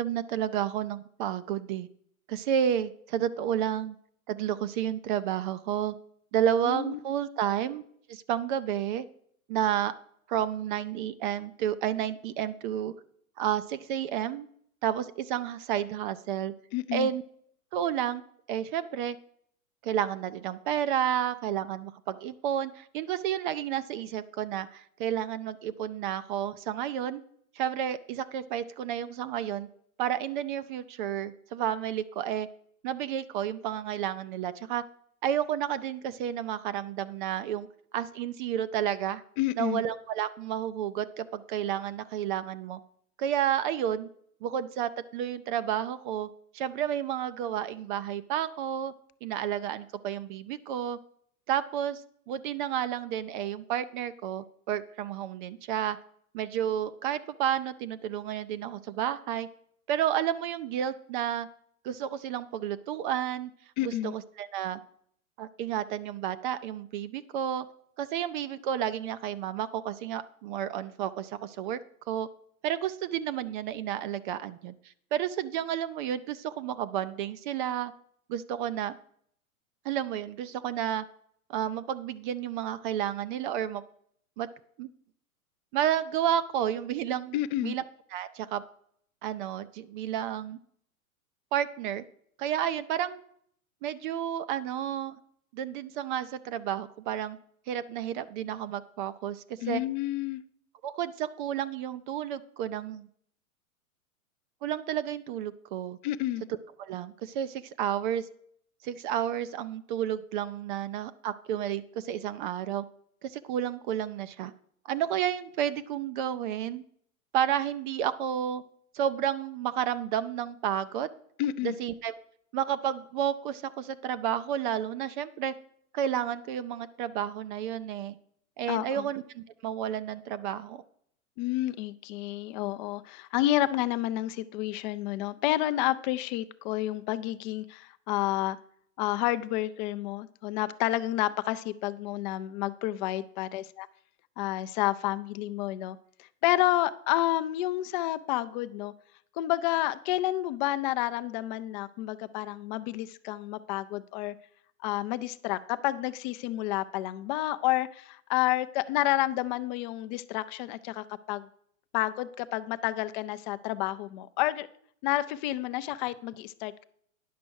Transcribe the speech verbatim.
Ramdam na talaga ako ng pagod, eh. Kasi sa totoo lang, tatlo kasi yung trabaho ko. Dalawang Hmm, full-time, which is panggabi na from nine a m to ay nine p m to, ah, six a m. Tapos isang ha side hustle. mm. And totoo lang, eh, siyempre kailangan natin ng pera, kailangan makapag-ipon. Yun kasi yung laging nasa isip ko na kailangan mag-ipon na ako sa ngayon. Siyempre i-sacrifice ko na yung sa ngayon para in the near future sa family ko, eh, mabigay ko yung pangangailangan nila. Tsaka ayoko na ka din kasi na makaramdam na yung as in zero talaga, na Mm, walang-wala kang mahuhugot kapag kailangan na kailangan mo. Kaya ayun, bukod sa tatlo yung trabaho ko, siyempre may mga gawaing bahay pa ako, inaalagaan ko pa yung baby ko. Tapos buti na nga lang din, eh, yung partner ko work from home din siya. Medyo kahit papaano tinutulungan niya din ako sa bahay. Pero alam mo yung guilt na gusto ko silang paglutuan, gusto mm. ko sila na, ah, ingatan yung bata, yung baby ko. Kasi yung baby ko laging na kay mama ko kasi nga more on focus ako sa work ko. Pero gusto din naman niya na inaalagaan yun. Pero sadyang alam mo yun, gusto ko makabonding sila, gusto ko na alam mo yun, gusto ko na, ah, mapagbigyan yung mga kailangan nila or map mat magawa ko yung bilang Mm, bilang ina tsaka ano, ji bilang partner. Kaya ayun, parang medyo ano, dun din sa nga sa trabaho ko parang hirap na hirap din ako mag-focus kasi hmm. bukod sa kulang yung tulog ko ng kulang talaga yung tulog ko, sa Mm, totoo lang. Kasi six hours, six hours ang tulog lang na na-accumulate ko sa isang araw, kasi kulang-kulang na siya. Ano kaya yung puwede kong gawin para hindi ako sobrang makaramdam ng pagod, at the mm. same time makapag-focus ako sa trabaho lalo na siyempre kailangan ko yung mga trabaho na yun, eh, and Oo. ayoko naman din mawalan ng trabaho. Hmm, okey, oo. Ang hirap nga naman ng situation mo 'no, pero na-appreciate ko yung pagiging, ah, ah, hard worker mo o na talagang napakasipag mo na mag-provide para sa, ah, sa family mo 'no. Pero, um, yung sa pagod 'no, kumbaga kailan mo ba nararamdaman na kumbaga parang mabilis kang mapagod or, ah, ma-distract kapag nagsisimula pa lang ba or Or ka nararamdaman mo yung distraction at saka kapag pagod kapag matagal ka na sa trabaho mo or nafi-feel mo na siya kahit mag-i-start ka?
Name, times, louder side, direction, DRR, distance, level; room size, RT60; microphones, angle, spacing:
voice 1, 0.0-1.9 2.3-4.0 4.3-5.9 6.3-7.8 8.1-9.1 9.5-9.9 10.3-12.9 13.4-14.5 14.8-16.5 16.9-17.2 17.7-18.2 18.5-19.2 19.8-27.2 27.6-29.7 30.0-32.5 32.8-34.8 35.2-37.7 37.9-39.2 39.6-42.8 43.2-44.1 44.4-46.3 46.5-48.9 49.2-51.0 51.5-52.0 52.3-56.0 56.3-59.5 59.9-61.5 61.8-63.5 63.8-64.8 65.4-67.7 68.0-71.8 72.1-72.3 72.6-74.7 75.1-77.9 78.3-79.0 79.8-81.0 81.5-83.8 84.4-84.5 84.8-84.9 85.7-87.4 87.6-87.8 88.1-88.6 89.2-90.6 91.5-92.0 92.4-93.2 93.8-95.2 95.5-97.4 97.7-99.8 100.8-103.1 104.6-106.0 106.8-108.3 108.8-112.8 113.2-114.5 114.9-116.8 117.3-118.6 118.9-121.1 121.6-122.1 122.5-125.5 125.9-128.2 128.6-130.8, right 10 dB, 35° right, 13 dB, 0.5 m, -31 dB
voice 2, 6.6-7.0 16.7-17.1 39.4-39.8 63.8-64.1 87.3-87.8 99.6-100.4 106.0-106.4 121.4-121.7 128.7-129.1 131.4-138.6 139.0-143.9 144.4-148.9 149.4-154.3 154.8-161.5 161.9-164.7 165.0-166.8, left 15 dB, 35° left, 12 dB, 0.5 m, -30 dB
10.0 x 6.0 x 6.3 m, 0.65 s
hypercardioid pair, 110°, 43 cm